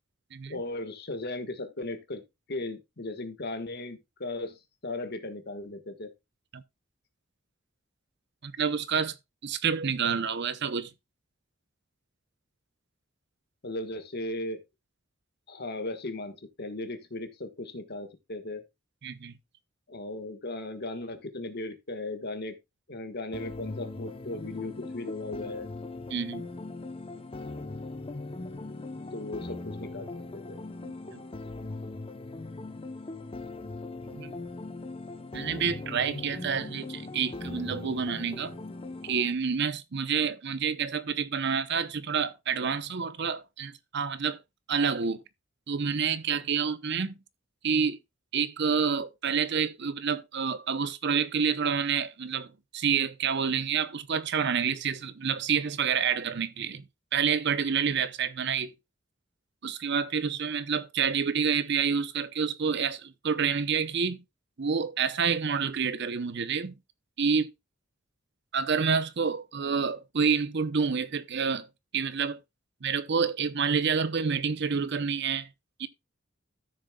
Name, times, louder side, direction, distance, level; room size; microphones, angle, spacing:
voice 1, 0.5-2.2 2.5-6.1 13.6-14.6 15.5-18.6 19.9-22.6 22.9-25.7 28.9-30.1 30.3-30.6, left 2 dB, 55° left, 1.4 m, -37 dB
voice 2, 8.4-9.2 9.4-10.9 19.0-19.3 26.1-26.5 30.8-31.2 34.0-34.3 35.3-38.5 39.0-44.4 44.7-45.2 45.7-47.2 47.6-48.0 48.3-56.8 57.1-58.7 59.6-64.2 64.6-66.7 67.2-67.5 68.5-71.7 71.9-72.4 72.8-75.5 75.8-75.9, right 6 dB, 60° right, 0.7 m, -28 dB
sound 1, 23.3-39.3, left 2 dB, 30° left, 0.7 m, -40 dB
14.0 x 6.5 x 2.3 m
head